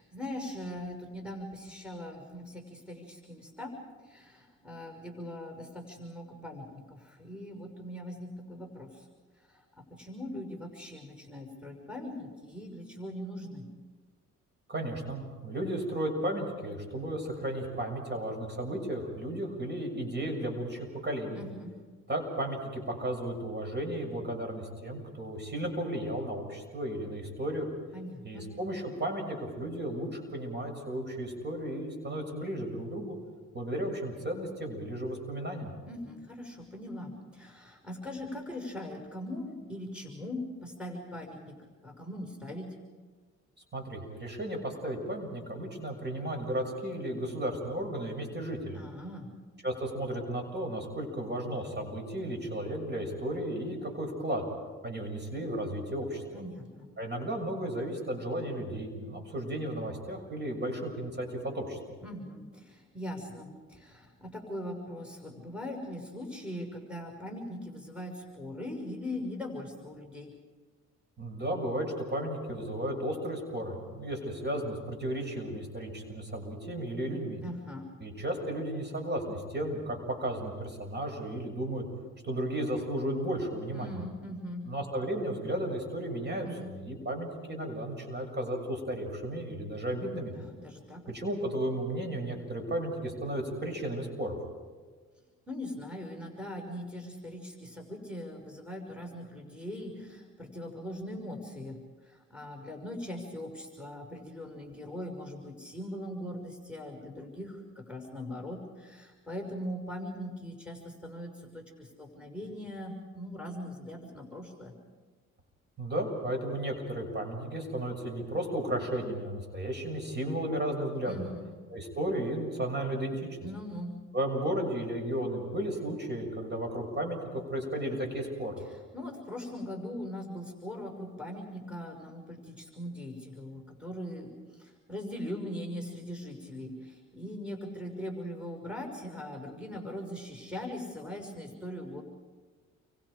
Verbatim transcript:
Знаешь, я тут недавно посещала всякие исторические места, э, где было достаточно много памятников. И вот у меня возник такой вопрос. А почему люди вообще начинают строить памятники и для чего они нужны? Конечно, люди строят памятники, чтобы сохранить память о важных событиях, людях или идеях для будущих поколений. Мгм. Так памятники показывают уважение и благодарность тем, кто сильно повлиял на общество или на историю. И Понятно. с помощью памятников люди лучше понимают свою общую историю и становятся ближе друг к другу благодаря общим ценностям или же воспоминаниям. Мгм. Хорошо, поняла. А скажи, как решают, кому или чему поставить памятник, а кому не ставить? Смотри, решение поставить памятник обычно принимают городские или государственные органы вместе с жителями. А, Часто смотрят на то, насколько важно событие или человек для истории и какой вклад они внесли в развитие общества. понятно. А иногда многое зависит от желания людей, обсуждения в новостях или больших инициатив от общества. Мгм. Ясно. А такой вопрос. Вот бывают ли случаи, когда памятники вызывают споры или недовольство у людей? Да, бывает, что памятники вызывают острые споры, ну, если связаны с противоречивыми историческими событиями или людьми. Ага. И часто люди не согласны с тем, как показаны персонажи, или думают, что другие заслуживают большего внимания. М, Но мгм. со временем взгляды на историю меняются, и памятники иногда начинают казаться устаревшими или даже обидными. Да, даже так? Почему, по твоему мнению, некоторые памятники становятся причинами споров? Ну, не знаю, иногда одни и те же исторические события вызывают у разных людей противоположные эмоции. А для одной части общества определенный герой может быть символом гордости, а для других как раз наоборот. Поэтому памятники часто становятся точкой столкновения, ну, разных взглядов на прошлое. Да, поэтому некоторые памятники становятся не просто украшениями, а настоящими символами разных взглядов Мгм. на историю и национальную идентичность. Ну-ну. В твоем городе или регионе были случаи, когда вокруг памятников происходили такие споры? Ну вот в прошлом году у нас был спор вокруг памятника одному политическому деятелю, который разделил мнение среди жителей. И некоторые требовали его убрать, а другие, наоборот, защищали, ссылаясь на историю города.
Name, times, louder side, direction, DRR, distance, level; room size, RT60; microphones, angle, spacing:
voice 1, 0.0-3.7 4.0-9.1 9.5-13.6 21.4-21.7 27.9-28.5 35.8-41.6 41.8-42.7 48.7-49.3 56.3-56.9 62.0-70.3 77.4-77.9 83.7-84.7 86.4-86.7 90.3-91.0 95.5-101.8 102.1-114.7 121.0-121.5 123.4-123.9 128.9-142.0, left 1 dB, 5° right, 2 dB, 6.0 m, -41 dB
voice 2, 14.7-21.4 22.1-27.7 28.2-33.2 33.5-35.7 43.7-48.9 49.6-54.4 54.8-56.2 57.0-61.8 71.2-77.4 78.0-81.8 82.2-84.0 84.7-86.5 86.8-90.3 91.1-94.4 115.8-121.2 121.7-123.3 124.1-128.6, right 1 dB, 35° right, 3 dB, 7.1 m, -34 dB
29.5 x 24.5 x 5.2 m, 1.4 s
cardioid pair, 90°, 30 cm